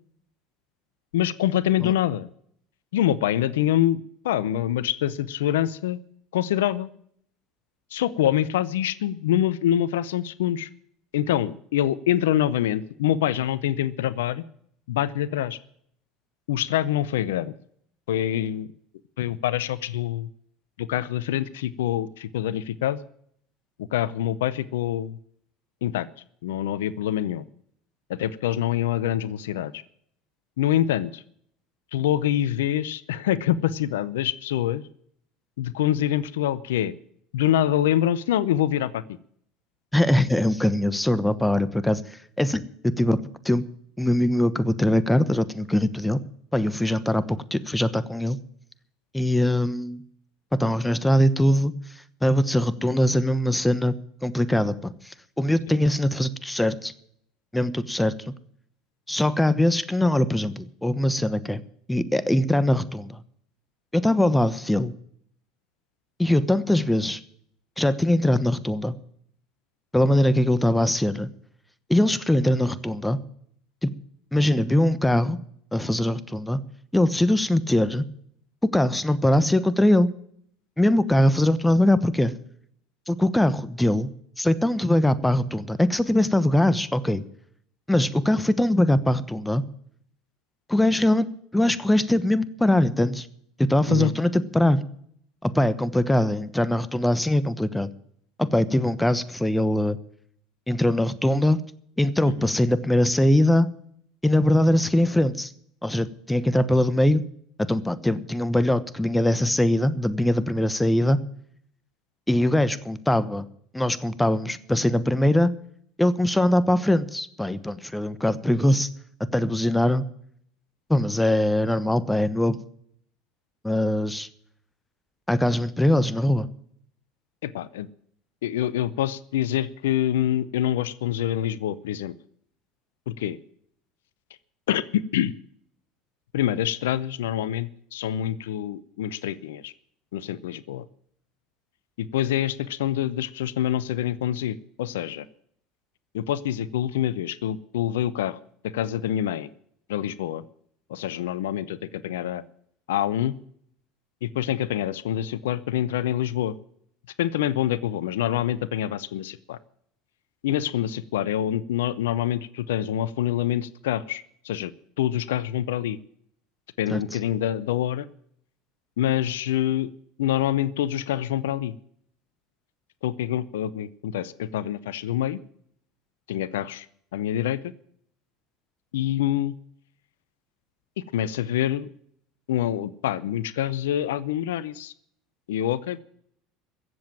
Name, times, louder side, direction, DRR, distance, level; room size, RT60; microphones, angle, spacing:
voice 1, 1.1-2.3 2.9-6.0 6.3-6.9 7.9-10.7 11.1-14.4 14.9-15.6 16.5-17.5 18.1-18.7 19.2-20.3 20.8-23.0 23.8-25.2 25.8-26.1 26.4-27.4 28.1-29.8 30.6-31.2 31.9-34.8 35.6-36.9 37.3-39.0 93.9-94.1 127.4-127.9 128.4-132.1 133.1-133.4 134.7-135.3 136.3-139.7 140.1-140.8 142.0-145.2 146.1-148.4 148.6-149.5 149.9-150.4 150.9-152.4 152.9-153.4 154.2-156.6 157.2-159.6 160.4-164.7 165.0-166.0 166.8-168.1 169.0-169.9 170.2-171.7 173.0-175.4 176.3-176.9 177.1-177.6 178.9-179.5 181.1-181.9 182.5-184.9 185.5-186.0, left 12 dB, 80° left, 19 dB, 0.6 m, -25 dB
voice 2, 39.9-42.0 42.4-43.2 43.4-43.6 44.0-46.2 46.5-48.4 49.1-50.0 50.6-51.7 52.2-53.9 54.2-56.9 57.5-58.3 59.1-61.6 61.9-63.2 63.9-64.9 66.2-67.2 67.8-69.0 69.9-71.3 71.9-73.2 73.8-73.9 74.3-75.4 75.7-76.6 76.9-78.1 78.7-80.1 80.8-82.3 83.1-84.1 84.4-87.2 87.9-89.6 90.7-91.2 91.5-93.3 93.6-94.8 95.4-97.9 98.4-100.0 100.7-101.6 102.0-103.7 104.2-105.5 105.8-107.2 107.7-111.2 112.3-113.4 113.7-115.5 116.0-118.9 119.3-120.0 120.9-122.6 123.6-124.3 125.3-126.5 166.9-167.0, left 1 dB, 5° left, 16 dB, 1.0 m, -22 dB
15.0 x 7.8 x 8.9 m, 0.65 s
hypercardioid pair, 80°, 0 cm